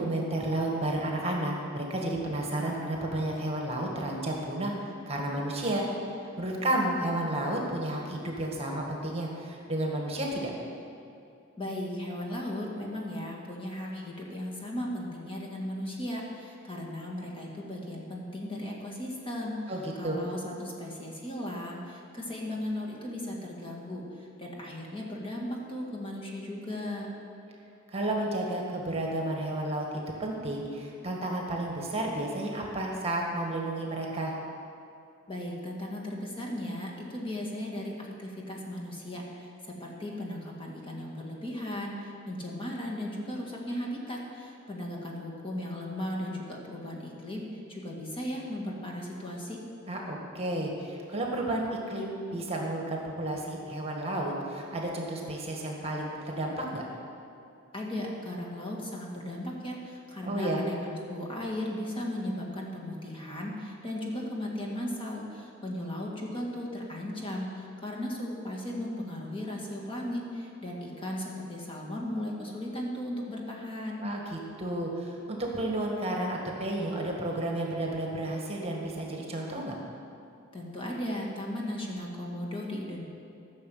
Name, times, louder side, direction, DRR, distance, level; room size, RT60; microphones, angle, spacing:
voice 1, 0.0-4.7 5.1-5.8 6.4-10.5 19.7-20.2 27.9-29.9 30.2-34.3 49.9-56.8 60.3-60.6 74.0-79.8, right 1 dB, 30° right, -1 dB, 1.7 m, -32 dB
voice 2, 11.6-19.6 20.0-27.1 35.3-49.6 57.7-74.1 80.5-83.0, left 1 dB, 25° left, -2 dB, 1.9 m, -36 dB
14.0 x 6.5 x 7.8 m, 2.7 s
head